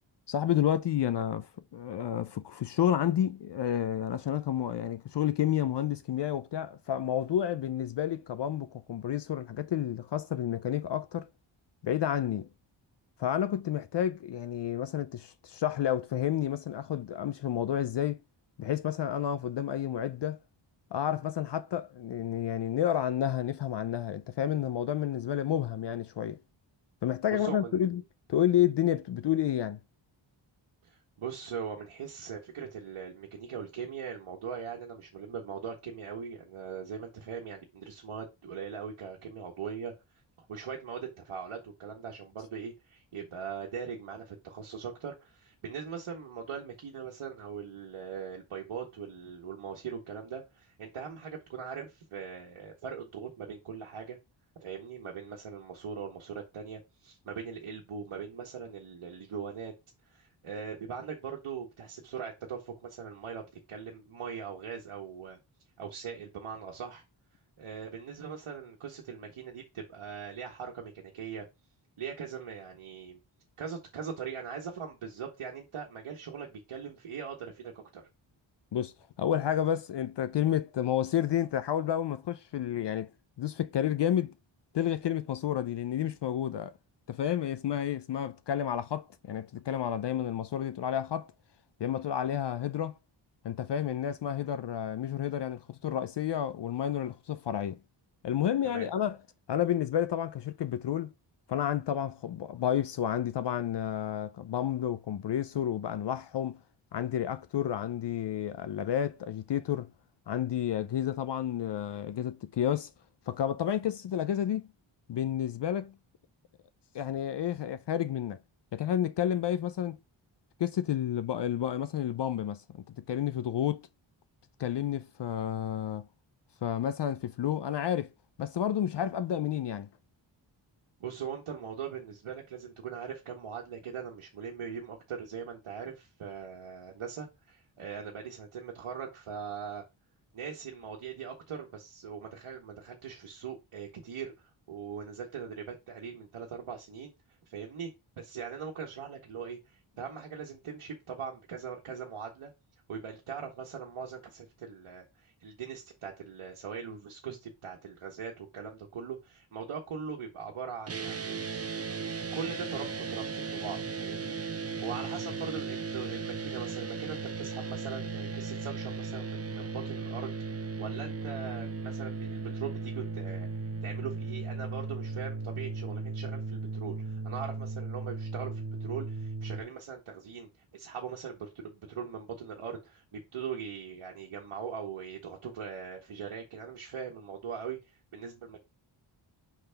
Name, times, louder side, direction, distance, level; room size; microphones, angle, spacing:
voice 1, 0.3-11.3 11.8-12.5 13.2-18.2 18.6-20.4 20.9-26.4 27.0-28.0 28.3-29.8 78.7-78.9 79.2-83.1 83.4-84.3 84.7-86.7 87.1-91.3 91.8-93.0 93.4-97.8 98.2-99.2 99.5-101.1 101.5-106.6 106.9-109.9 110.3-112.9 113.3-114.7 115.1-115.9 116.9-118.4 118.7-120.0 120.6-123.8 124.6-126.1 126.6-128.1 128.4-129.9, left 10 dB, 60° left, 0.5 m, -30 dB
voice 2, 27.3-27.9 30.8-39.9 40.4-54.2 54.6-59.7 60.1-63.4 63.7-65.4 65.8-67.0 67.6-71.5 72.0-73.2 73.6-78.0 98.6-98.9 131.0-139.8 140.3-147.1 147.5-147.9 148.2-152.5 152.9-173.5 173.8-187.8 188.1-188.6, right 7 dB, 85° right, 1.3 m, -41 dB
Dist Chr Arock up, 160.9-179.6, right 4 dB, 30° right, 0.7 m, -36 dB
5.7 x 3.3 x 5.7 m
cardioid pair, 55°, 49 cm